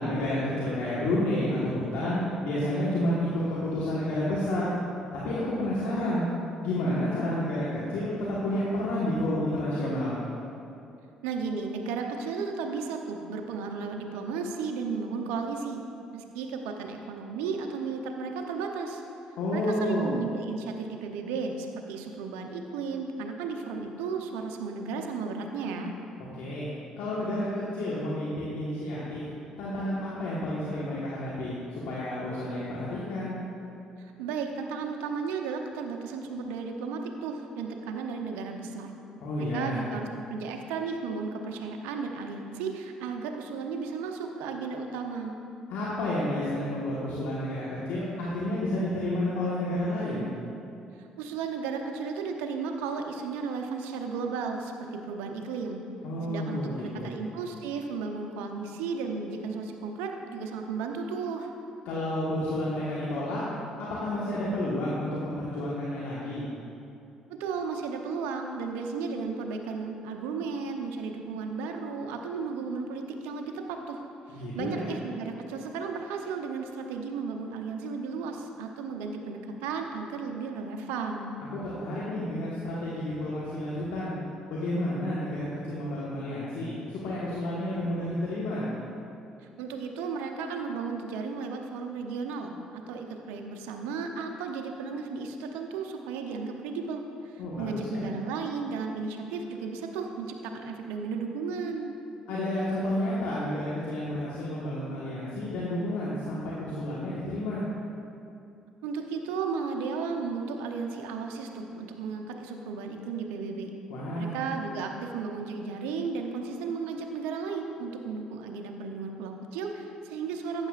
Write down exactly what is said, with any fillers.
Negara kecil kayak Brunei atau Bhutan biasanya cuma ikut keputusan negara besar. Tapi aku penasaran, gimana cara negara kecil tetap punya peran di forum internasional? Nah gini, negara kecil itu tetap bisa tuh berpengaruh lewat diplomasi dan membangun koalisi, meski kekuatan ekonomi atau militer mereka terbatas. Mereka sering Oh, mengambil inisiatif di P B B seperti isu perubahan iklim, karena kan di forum itu suara semua negara sama beratnya ya. oke. Kalau negara kecil memimpin inisiatif, tantangan apa yang paling sering mereka hadapi supaya urusannya diperhatikan? Baik, tantangan utamanya adalah keterbatasan sumber daya diplomatik tuh dan tekanan dari negara besar. Oh Mereka juga ya, harus bekerja ekstra nih membangun kepercayaan dan aliansi agar usulannya bisa masuk ke agenda utama. apa yang biasanya membuat usulan negara kecil akhirnya bisa diterima oleh negara lain? Usulan negara kecil itu diterima kalau isunya relevan secara global, seperti perubahan iklim. Sedangkan Oh, untuk gitu. pendekatan inklusif, membangun koalisi, dan menyajikan solusi konkret juga sangat membantu tuh. Kalau usulan mereka ditolak, apakah masih ada peluang untuk memperjuangkannya lagi? Betul, masih ada peluang, dan biasanya dengan perbaikan argumen, mencari dukungan baru, atau menunggu momen politik yang lebih tepat tuh. Gitu Banyak ya. nih negara kecil sekarang berhasil dengan strategi membangun aliansi lebih luas atau mengganti pendekatan agar lebih relevan. Aku tertarik nih dengan strategi diplomasi lanjutan. Bagaimana negara kecil membangun aliansi supaya usulannya lebih mudah diterima? Untuk itu, mereka akan membangun jejaring lewat forum regional atau ikut proyek bersama atau jadi penengah di isu tertentu supaya dianggap kredibel. Oh, Mengajak bagus negara ya. lain dalam inisiatif juga bisa tuh menciptakan efek domino dukungan. Ada contoh nyata negara kecil yang berhasil membangun aliansi dan dukungan sampai usulannya diterima. Untuk itu, Maladewa membentuk aliansi AOSIS tuh untuk mengangkat isu perubahan iklim di P B B. Mereka Wah, juga aktif membangun jejaring dan konsisten mengajak negara lain untuk mendukung agenda perlindungan pulau kecil sehingga suara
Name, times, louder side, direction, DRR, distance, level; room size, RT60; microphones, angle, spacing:
voice 1, 0.0-4.7 5.1-6.2 6.6-10.2 19.4-20.1 26.3-26.7 27.0-29.3 29.6-33.3 39.2-39.9 45.7-50.3 56.0-57.1 61.8-63.4 63.8-66.5 74.3-74.9 81.5-84.1 84.5-88.7 97.4-98.0 102.3-107.6 113.9-114.4, left 1 dB, 70° left, -7 dB, 1.4 m, -30 dB
voice 2, 11.2-15.8 16.1-19.0 19.5-25.9 34.0-38.9 39.4-45.3 51.0-55.8 56.3-61.5 67.4-74.0 74.3-81.3 89.6-101.9 108.8-113.7 114.1-120.7, right 5 dB, 80° right, 4 dB, 0.8 m, -34 dB
11.5 x 8.9 x 2.5 m, 2.6 s
hypercardioid pair, 55°, 3 cm